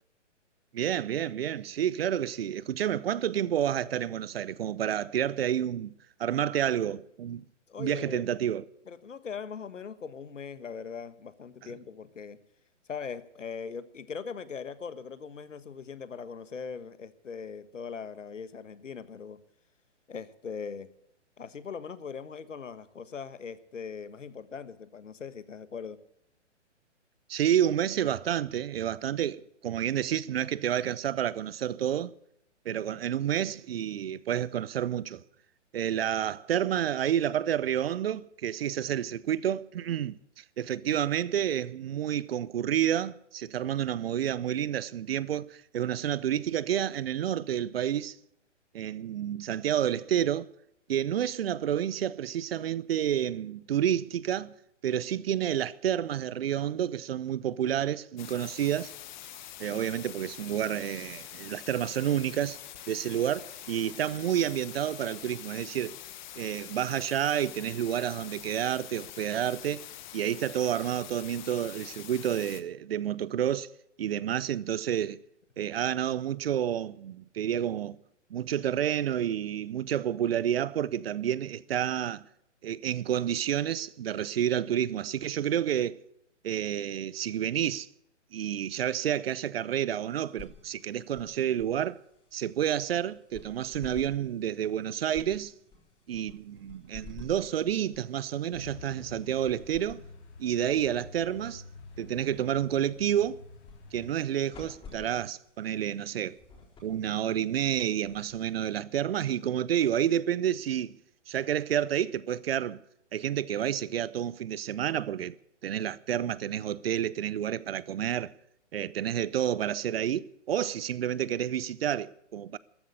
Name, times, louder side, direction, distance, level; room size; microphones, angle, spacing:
voice 1, 0.7-5.9 6.2-7.4 7.8-8.6 27.3-32.1 32.6-35.2 35.7-48.2 48.7-50.5 50.9-54.5 54.8-58.9 59.6-62.6 62.9-66.0 66.4-69.9 70.1-73.7 74.0-75.2 75.6-78.0 78.3-82.2 82.6-86.0 86.4-87.9 88.3-92.0 92.3-95.5 96.1-100.0 100.4-101.6 102.0-103.4 103.9-106.4 106.8-111.0 111.3-112.8 113.1-115.3 115.6-118.3 118.7-122.6, right 10 dB, 55° right, 0.7 m, -29 dB
voice 2, 7.7-8.3 8.9-12.4 12.9-19.4 20.1-20.9 21.4-26.0 59.6-59.8, left 6 dB, 80° left, 1.4 m, -40 dB
sound 1, 58.2-72.6, left 12 dB, 40° left, 1.2 m, -45 dB
sound 2, 90.1-108.9, left 4 dB, 15° left, 4.0 m, -54 dB
Truck, 98.5-104.1, left 3 dB, 60° left, 2.8 m, -48 dB
14.0 x 10.5 x 8.5 m
hypercardioid pair, 135°, 37 cm